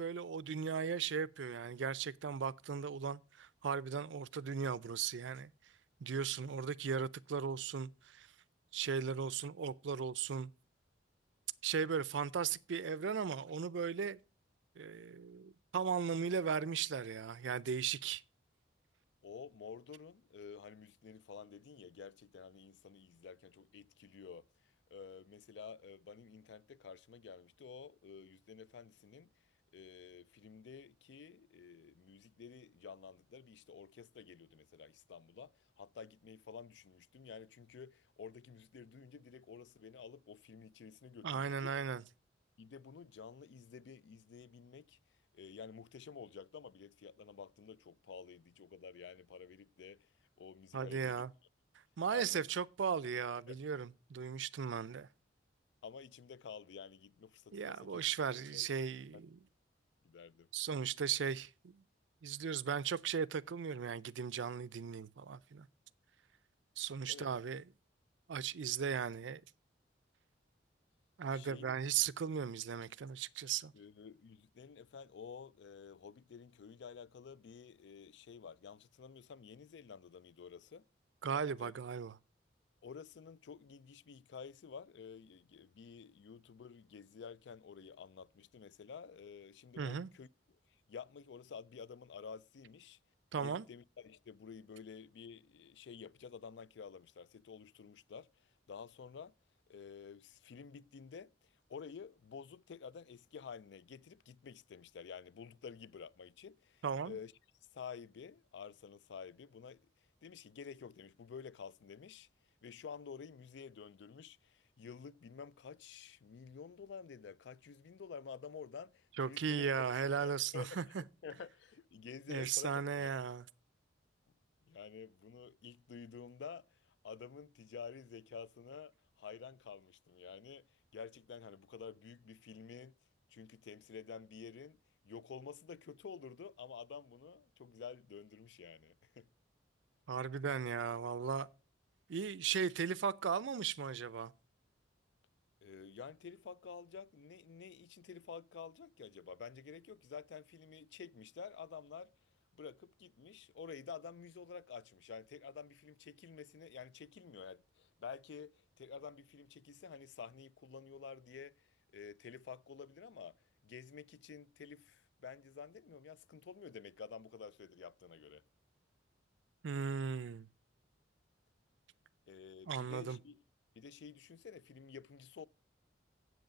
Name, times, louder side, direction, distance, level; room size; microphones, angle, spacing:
voice 1, 0.0-5.5 6.0-8.3 8.7-10.5 11.6-14.2 14.8-18.2 41.2-42.0 50.7-51.3 52.0-55.1 57.5-59.4 60.5-61.8 62.2-65.7 66.8-67.6 68.3-69.4 71.2-73.7 81.2-82.1 89.8-90.1 93.3-93.6 106.8-107.2 119.2-120.8 122.3-123.4 140.1-141.5 142.1-144.3 169.6-170.5 172.7-173.2, right 6 dB, 80° right, 0.5 m, -37 dB
voice 2, 19.2-24.5 24.9-29.3 29.7-41.7 42.6-45.0 45.3-50.1 50.4-51.2 52.1-52.5 53.5-53.6 55.8-58.0 58.5-58.7 60.0-60.5 67.1-67.3 71.3-71.8 73.7-80.8 81.6-81.7 82.8-90.3 90.9-93.0 93.4-99.3 99.7-101.3 101.7-107.3 107.7-109.8 110.2-112.3 112.6-119.7 120.2-120.8 121.2-123.1 124.6-130.7 130.9-132.9 133.3-134.8 135.0-139.3 145.6-152.1 152.5-163.4 163.6-168.4 172.3-173.4 173.8-175.4, left 6 dB, 65° left, 0.4 m, -51 dB
7.9 x 7.9 x 5.1 m
head